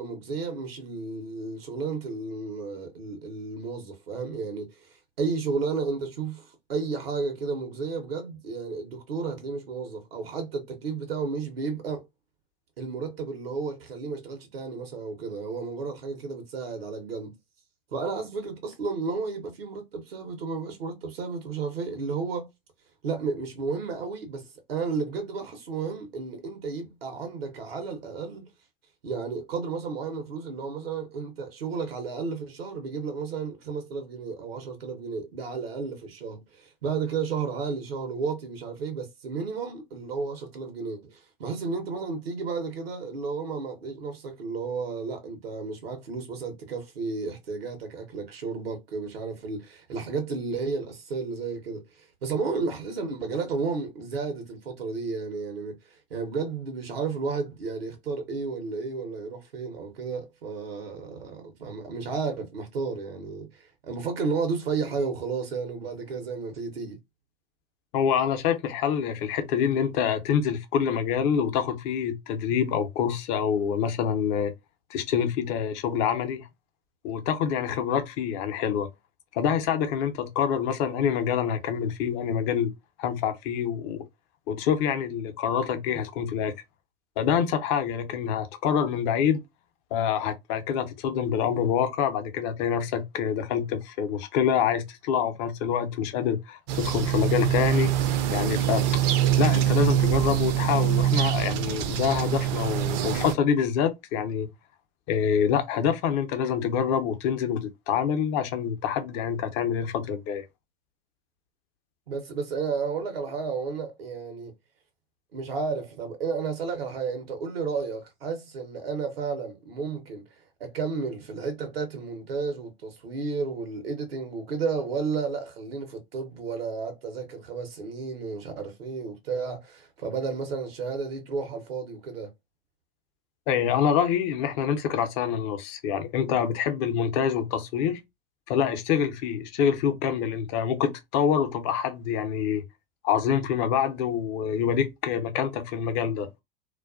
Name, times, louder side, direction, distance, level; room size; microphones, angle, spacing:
voice 1, 0.0-12.1 12.8-17.3 17.9-22.5 23.0-28.5 29.0-67.0 112.1-114.5 115.3-132.3, right 4 dB, 80° right, 0.8 m, -32 dB
voice 2, 67.9-74.5 74.9-76.5 77.0-78.9 79.4-82.7 83.0-84.0 84.5-86.5 87.2-89.4 89.9-97.9 98.3-98.8 99.4-104.5 105.1-110.4 133.5-138.0 138.5-142.6 143.0-146.3, left 8 dB, 45° left, 0.7 m, -26 dB
sound 1, 96.7-103.3, right 11 dB, 50° right, 0.5 m, -24 dB
2.3 x 2.2 x 2.3 m
hypercardioid pair, 95°, 29 cm